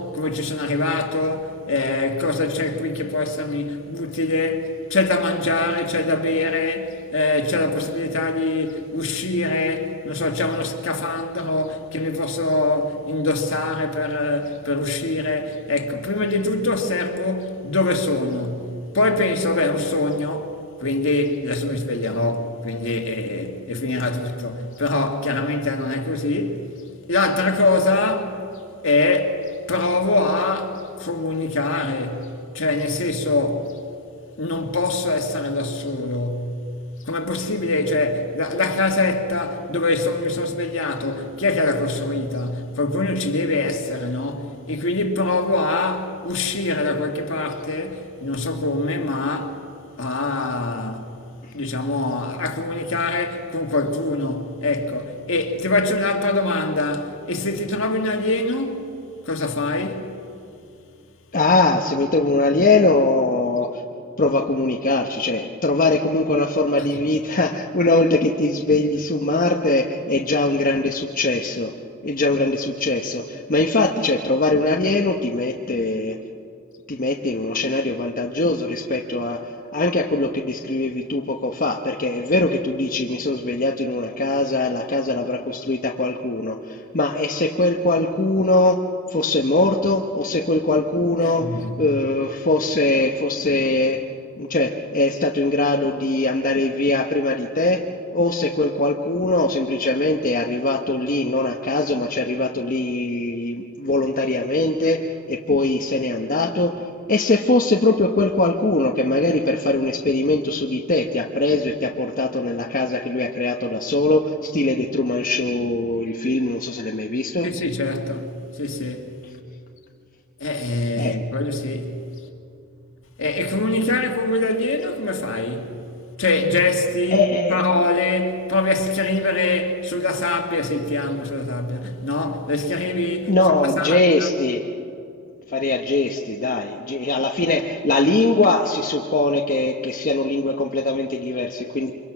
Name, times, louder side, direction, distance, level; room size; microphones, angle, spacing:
voice 1, 0.0-26.7 27.1-28.4 28.8-33.8 34.4-36.7 37.0-49.6 50.0-51.1 51.5-58.9 59.2-60.1 91.2-91.7 117.4-119.2 120.4-122.0 123.2-125.8 126.2-133.3 133.8-134.3, left 2 dB, 65° left, 2.0 m, -23 dB
voice 2, 61.3-63.7 64.2-71.7 72.0-76.1 76.9-88.8 89.1-91.4 91.8-94.0 94.4-97.8 98.1-106.7 107.1-117.5 121.0-121.2 127.1-127.6 133.3-134.6 135.5-141.9, left 2 dB, 40° left, 1.0 m, -21 dB
28.5 x 24.0 x 6.1 m
head